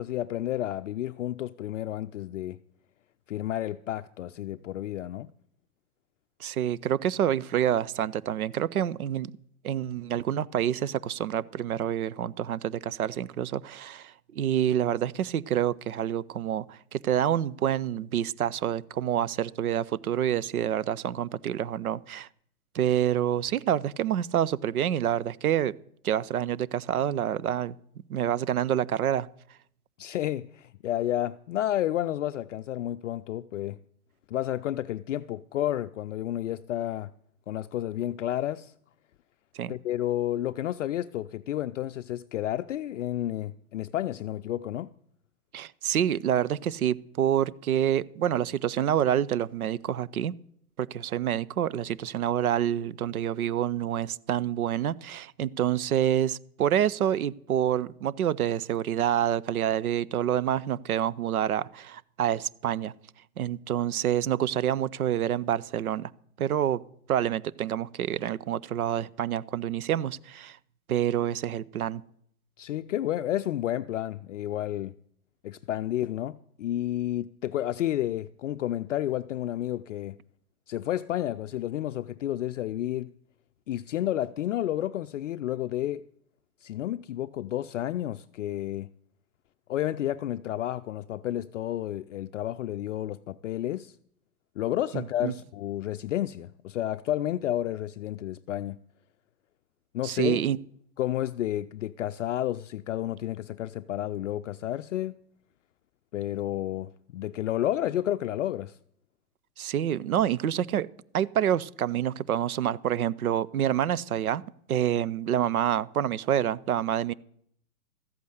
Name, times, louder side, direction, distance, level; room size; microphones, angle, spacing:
voice 1, 0.0-2.6 3.3-5.3 30.0-33.8 34.3-37.1 37.5-38.7 39.7-44.9 72.6-74.9 75.4-80.2 80.7-83.1 83.7-86.0 86.6-88.9 89.7-94.0 94.6-98.8 99.9-100.4 101.0-105.2 106.1-108.8, left 12 dB, 55° left, 0.5 m, -31 dB
voice 2, 6.4-9.3 9.6-22.3 22.7-25.7 26.0-27.8 28.1-29.3 39.5-39.7 45.5-50.3 50.8-62.9 63.4-66.1 66.4-66.8 67.1-70.6 70.9-72.0 94.9-95.3 100.0-100.6 109.6-110.9 111.1-114.4 114.7-117.1, right 10 dB, 70° right, 0.6 m, -27 dB
13.5 x 8.3 x 7.9 m
hypercardioid pair, 120°, 45 cm